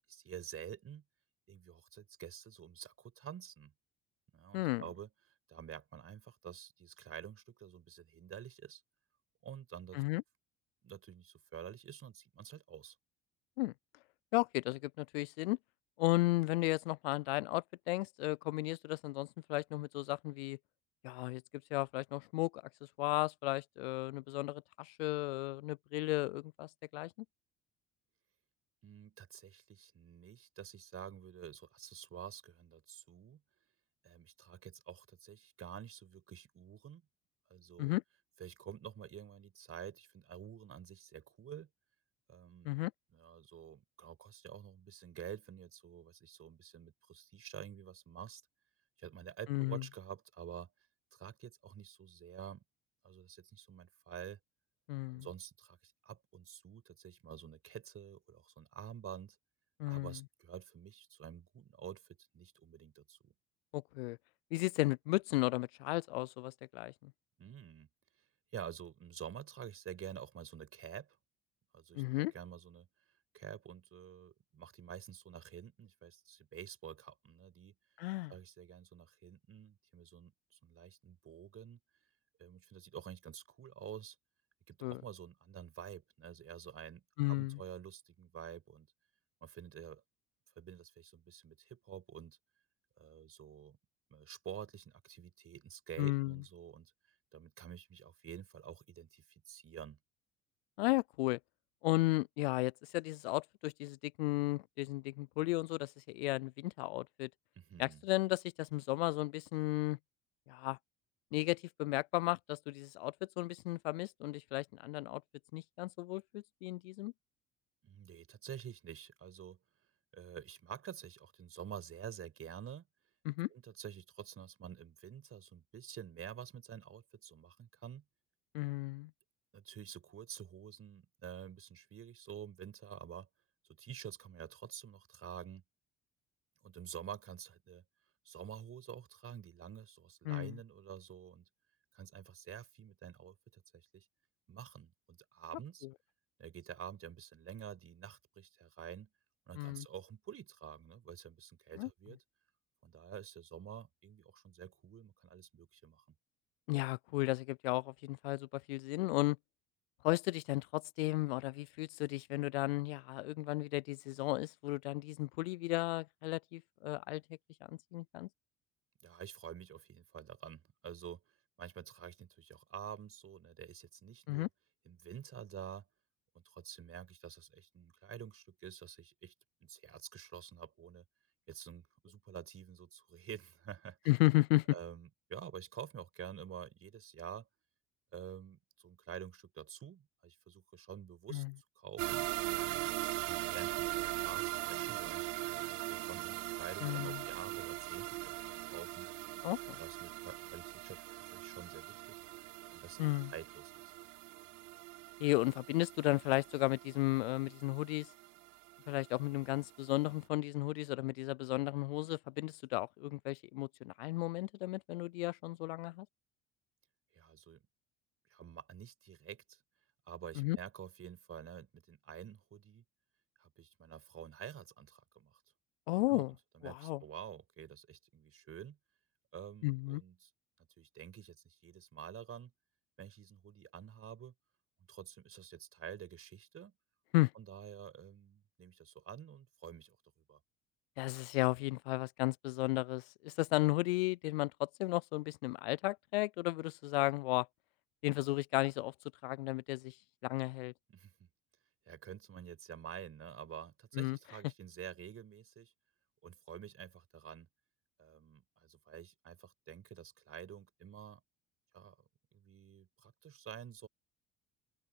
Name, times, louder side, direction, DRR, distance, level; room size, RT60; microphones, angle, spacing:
voice 1, 0.1-1.0 1.5-3.7 4.3-5.1 5.5-8.8 9.4-10.0 10.8-13.0 28.8-33.4 34.0-37.0 37.5-37.9 38.4-41.7 42.3-42.7 43.1-48.4 49.0-50.7 51.1-52.6 53.0-54.4 55.1-59.4 59.9-62.1 62.3-63.3 67.4-67.9 68.5-71.2 71.7-72.9 73.3-77.7 78.3-81.8 82.4-84.2 84.7-88.9 89.4-90.0 90.6-92.4 93.0-93.8 94.1-96.9 97.3-100.0 107.6-108.0 117.8-119.6 120.1-122.9 123.5-128.0 129.5-133.3 133.8-135.6 136.6-137.8 138.2-141.5 141.9-144.1 144.5-145.9 146.4-149.1 149.5-152.2 152.8-156.0 169.0-171.2 171.6-174.5 174.8-175.9 176.3-179.3 179.6-181.0 181.5-184.0 184.7-187.5 188.1-191.4 191.8-192.3 192.9-195.3 195.9-198.4 198.7-199.1 199.7-201.0 201.3-202.2 202.7-203.0 203.3-203.9 217.1-217.6 218.3-219.6 220.1-222.8 223.4-225.4 226.1-226.2 226.5-228.8 229.3-230.3 230.6-232.5 233.0-234.3 234.9-236.7 237.3-240.0 240.3-240.4 250.9-251.3 251.9-255.7 256.2-257.5 258.0-261.2 261.7-261.9 262.3-263.9, right 9 dB, 50° right, 6.3 m, -49 dB
voice 2, 14.3-15.6 16.0-20.6 21.0-21.4 21.7-22.6 23.0-27.1 37.8-38.0 42.6-42.9 49.5-49.8 54.9-55.3 59.8-60.2 63.7-64.2 64.5-67.1 71.9-72.3 78.0-78.3 84.8-85.0 87.2-87.6 96.0-96.4 100.8-101.4 101.8-107.3 107.8-110.0 110.5-110.8 111.3-115.2 115.5-117.1 123.3-123.5 128.5-129.1 140.3-140.6 149.6-149.9 151.8-151.9 156.7-159.4 160.0-167.2 167.7-168.3 174.3-174.5 184.1-184.7 191.3-191.5 196.8-197.2 199.4-199.8 203.0-203.3 205.2-208.1 208.9-216.1 220.4-220.6 225.9-226.3 226.6-227.0 229.6-230.0 237.1-237.3 241.0-247.5 248.0-248.9 249.2-249.9 250.2-250.7 253.9-254.2, left 21 dB, 90° left, 0.5 m, -34 dB
sound 1, 192.0-209.1 209.4-209.5 209.9-210.0, right 22 dB, 75° right, 2.8 m, -40 dB
open air
hypercardioid pair, 70°, 29 cm